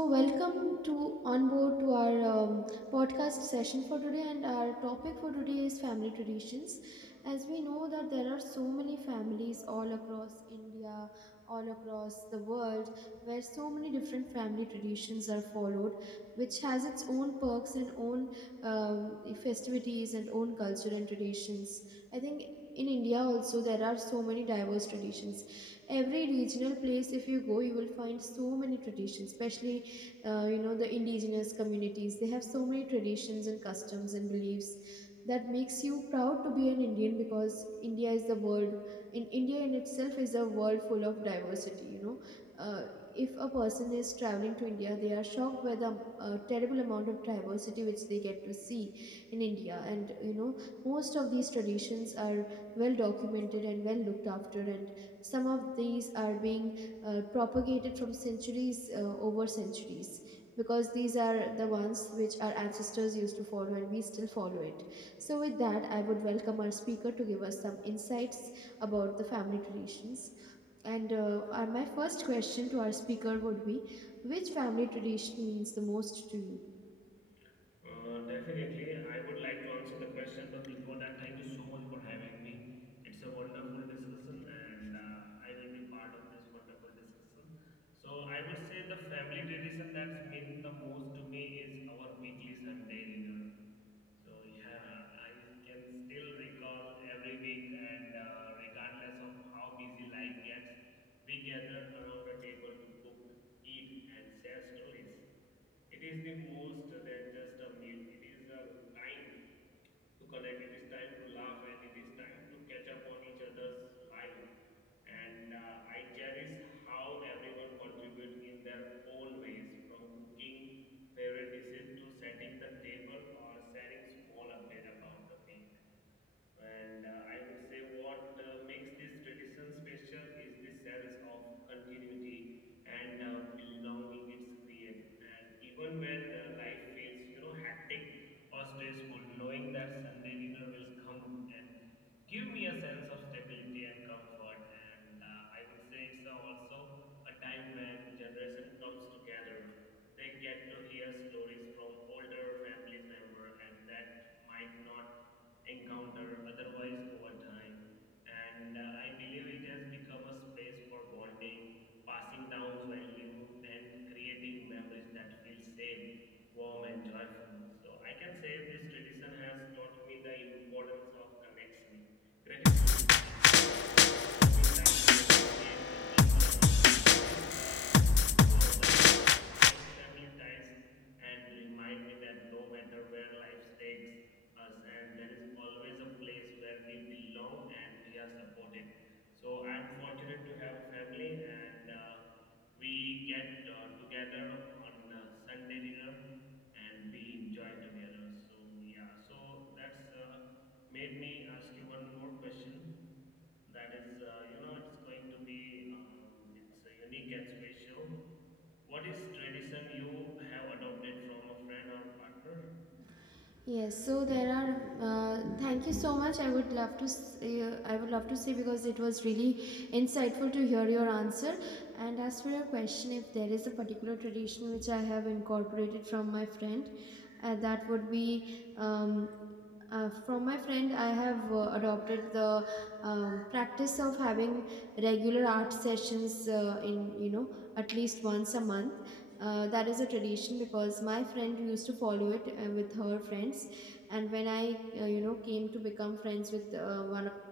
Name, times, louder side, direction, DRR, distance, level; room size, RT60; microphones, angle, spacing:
voice 1, 0.0-22.4 22.8-42.9 43.1-70.5 70.8-76.6 213.1-229.3 229.9-247.3, equal, 25° right, 4 dB, 1.4 m, -35 dB
voice 2, 77.8-93.6 94.2-100.7 101.2-103.2 103.6-105.2 105.9-109.4 110.2-114.5 115.0-120.7 121.2-125.7 126.6-132.5 132.8-138.2 138.5-141.8 142.2-149.8 150.1-154.1 154.4-155.1 155.6-157.9 158.3-161.7 162.1-166.2 166.5-172.1 172.4-173.9 174.2-180.7 181.2-184.1 184.5-189.2 189.4-192.3 192.7-196.4 196.7-200.5 200.9-203.0 203.7-208.2 208.8-212.8, left 2 dB, 45° left, 3 dB, 4.2 m, -48 dB
sound 1, 172.7-179.7, left 6 dB, 85° left, 0.7 m, -26 dB
27.0 x 22.0 x 8.6 m, 2.6 s
head